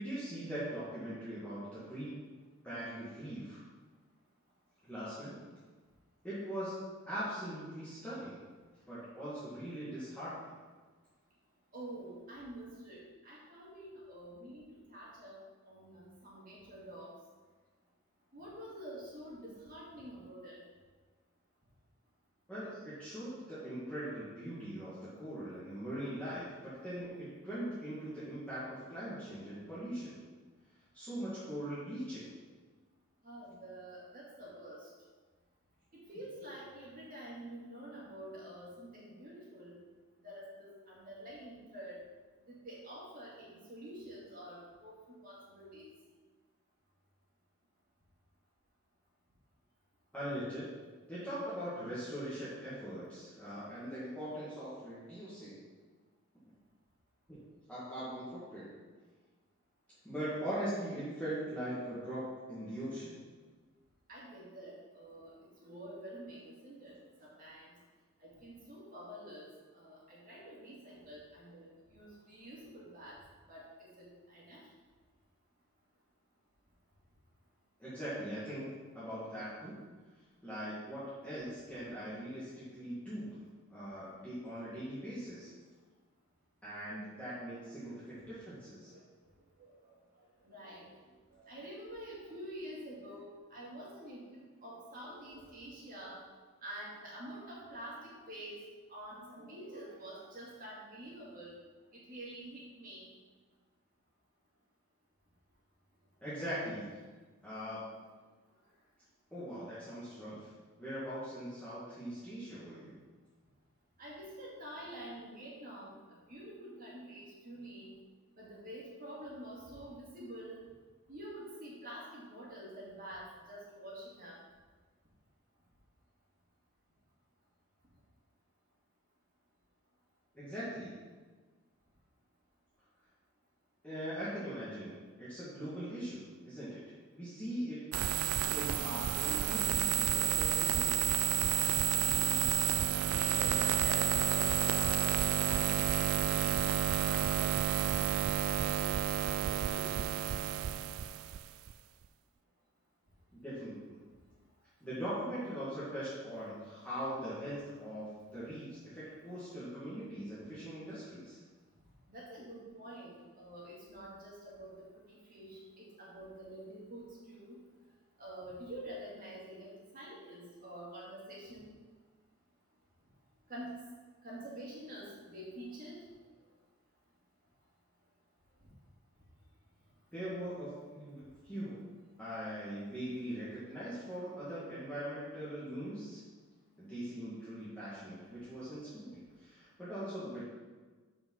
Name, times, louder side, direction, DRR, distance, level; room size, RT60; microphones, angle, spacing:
voice 1, 0.0-2.2 2.6-3.6 4.8-5.4 6.2-6.8 7.1-8.4 8.9-10.5 22.5-30.2 30.9-32.3 50.1-50.7 51.1-55.6 57.3-57.4 57.7-58.8 60.0-63.2 77.8-79.8 80.4-83.4 83.7-85.5 86.6-88.9 106.2-106.9 107.4-107.8 109.3-110.5 110.8-112.9 130.3-130.9 133.8-136.8 137.1-137.8 138.5-141.0 153.3-154.0 154.8-161.4 180.1-181.8 182.2-186.2 186.8-190.4, equal, 5° left, -13 dB, 2.1 m, -41 dB
voice 2, 11.7-14.6 14.9-15.4 15.7-17.1 18.3-20.6 33.2-34.9 35.9-39.8 40.2-42.0 42.5-45.9 64.1-65.3 65.6-67.7 68.2-73.2 73.5-74.6 90.4-90.9 91.3-96.2 96.6-98.6 98.9-101.5 101.9-103.1 114.0-115.9 116.3-117.9 118.3-120.7 121.1-124.4 141.6-142.5 142.9-146.7 147.0-148.1 148.6-150.1 162.1-167.6 168.2-169.7 169.9-171.7 173.5-173.7 174.2-176.0, right 1 dB, 40° right, -6 dB, 2.3 m, -48 dB
sound 1, 137.9-151.7, right 11 dB, 75° right, 0.3 m, -30 dB
7.4 x 5.0 x 5.7 m, 1.4 s
head